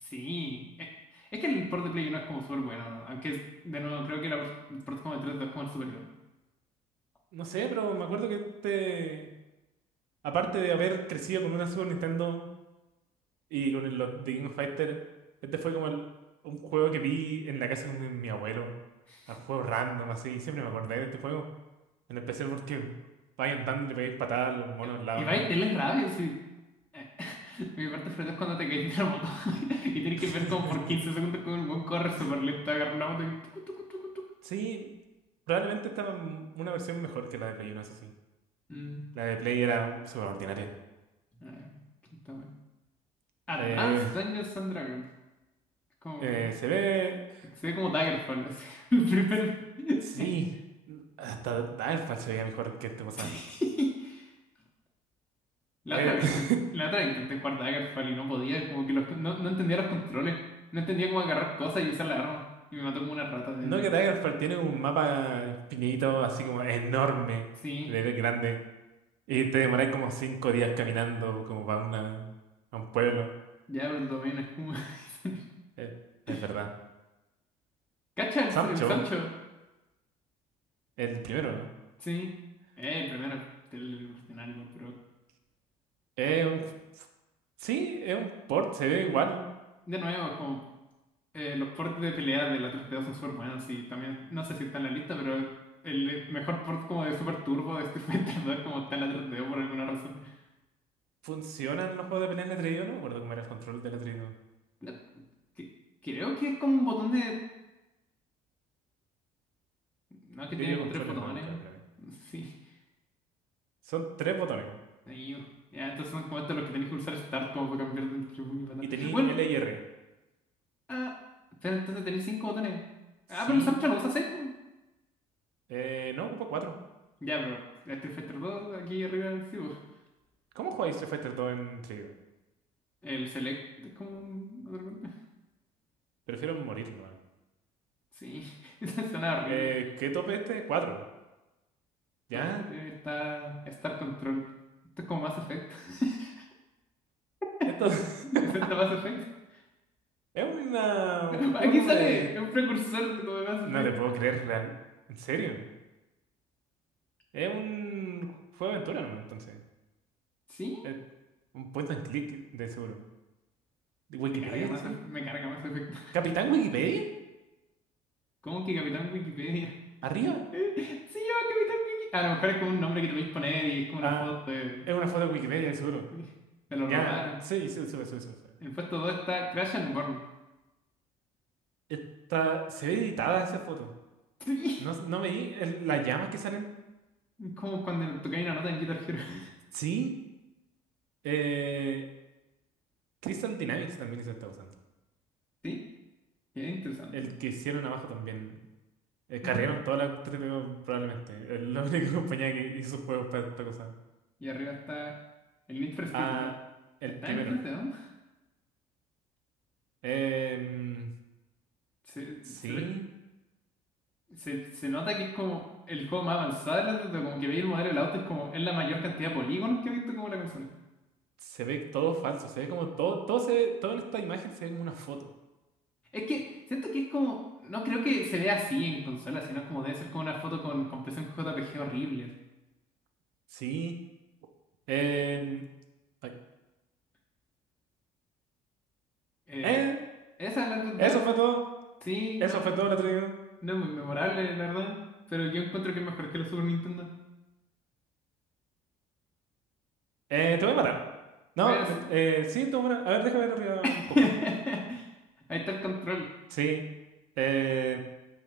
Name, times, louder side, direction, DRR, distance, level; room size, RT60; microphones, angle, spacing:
voice 1, 0.0-3.4 3.6-6.0 19.1-19.4 25.1-26.4 26.9-34.3 38.7-39.0 41.4-41.8 42.3-42.5 43.5-45.1 46.0-46.5 47.6-50.3 53.2-54.3 55.9-56.4 56.7-60.5 60.7-62.4 62.7-63.9 67.6-67.9 73.7-75.4 76.3-76.5 78.2-79.3 82.0-82.3 82.8-83.4 83.7-84.9 89.9-90.6 91.3-95.5 95.8-100.3 104.8-105.0 105.6-105.7 106.0-107.4 110.2-111.7 112.0-112.5 115.1-115.4 115.7-119.3 120.9-121.1 121.6-122.9 123.3-124.5 127.2-127.6 127.9-129.8 133.0-135.1 138.2-139.7 142.3-142.4 142.7-144.4 145.0-146.4 147.6-147.9 148.5-149.2 151.3-153.9 160.5-160.9 164.4-166.3 168.4-169.8 170.5-174.9 176.1-176.3 176.7-177.4 178.6-180.2 184.5-184.8 187.4-189.5 195.6-195.8 196.6-197.3 199.4-199.7 204.4-205.1 205.7-206.5 207.2-208.1 212.1-212.8 214.4-220.7 226.1-232.3 239.5-239.8 240.4-241.3 242.0-242.7 243.6-245.0 245.3-247.1 251.6-251.9 253.8-255.1 255.5-256.3, left 1 dB, 5° left, -2 dB, 0.7 m, -32 dB
voice 2, 7.3-9.3 10.2-12.5 13.5-15.0 15.4-16.0 16.4-18.7 19.3-21.4 22.1-23.0 23.4-25.4 30.2-30.9 32.2-32.3 34.4-34.9 35.5-38.1 39.1-40.7 43.6-44.1 46.2-47.5 50.2-50.5 50.9-53.3 55.9-56.6 63.6-67.5 67.9-68.6 69.3-72.3 72.7-73.3 75.8-75.9 76.3-76.7 78.6-79.0 81.0-81.7 86.2-86.7 87.6-89.5 101.2-104.3 110.6-111.8 113.9-114.8 118.8-119.8 123.5-123.8 125.7-126.7 130.6-132.1 136.3-137.1 139.5-141.0 142.3-142.6 147.8-148.0 150.3-152.3 153.6-154.7 155.2-155.6 157.3-158.3 158.6-159.6 160.8-160.9 161.5-163.0 164.1-165.0 166.1-167.1 170.0-170.4 174.0-174.4 174.9-176.1 176.8-178.3 181.9-182.0 182.3-183.9 184.8-186.7 189.7-190.1 191.2-192.1 193.2-194.7 197.1-198.6 199.3-203.9 206.1-206.6 207.0-207.5 210.0-211.1 212.5-213.0 221.5-225.2 233.5-233.9 234.9-235.6 236.2-236.3 239.6-240.0 241.0-241.6 242.4-243.4 250.3-251.0 251.6-254.0 256.5-256.8 257.4-258.0, right 7 dB, 55° right, 6 dB, 0.5 m, -31 dB
5.4 x 2.7 x 3.3 m, 1.0 s
figure-of-eight pair, 55°, 20 cm